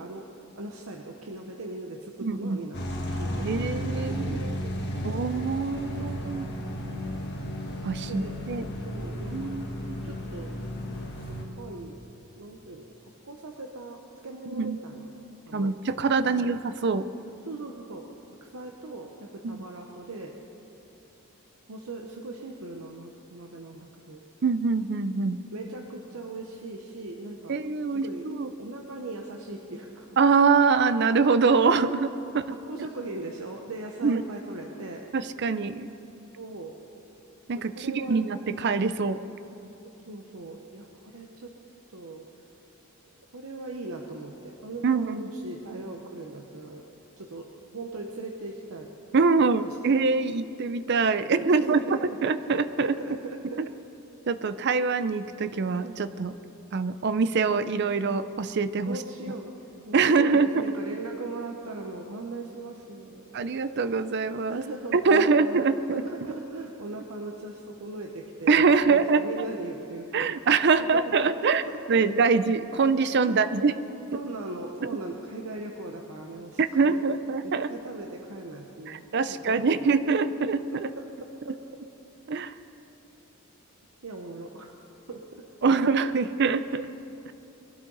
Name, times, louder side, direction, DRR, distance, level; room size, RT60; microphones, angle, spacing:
voice 1, 0.0-2.8 3.1-3.7 4.0-5.2 6.0-6.5 8.0-8.4 8.7-9.7 10.0-10.6 10.9-11.3 11.6-12.0 12.4-12.9 13.2-15.1 15.5-15.8 16.3-16.5 17.5-18.1 18.4-20.3 21.7-24.2 25.5-27.6 27.9-28.3 28.6-30.1 32.7-35.0 36.4-36.8 37.5-38.2 39.9-41.5 41.9-42.2 43.3-46.8 47.2-48.9 49.4-49.5 51.5-52.2 53.0-53.7 58.9-59.5 59.9-63.4 64.5-65.6 65.9-68.5 68.9-70.3 70.9-72.0 73.3-73.4 74.1-77.0 77.4-79.8 81.0-81.1 84.0-84.7 85.1-85.2, right 2 dB, 75° right, 1 dB, 0.9 m, -39 dB
voice 2, 2.2-2.6 3.4-4.5 5.0-6.5 7.8-8.7 9.3-10.0 14.5-14.8 15.5-17.1 19.4-19.6 24.4-25.4 27.5-28.5 30.2-32.5 34.0-34.2 35.1-35.9 37.5-39.2 44.8-45.3 49.1-53.0 54.3-56.4 56.7-59.0 59.9-60.6 63.3-64.7 64.9-66.0 68.5-69.2 70.1-71.6 71.9-73.8 76.6-77.7 78.9-80.9 82.3-82.5 85.6-86.9 87.3-87.4, right 4 dB, 50° right, 12 dB, 0.5 m, -24 dB
sound 1, 2.7-11.4, equal, 50° left, 1.5 m, -33 dB
21.5 x 12.5 x 4.0 m, 2.9 s
head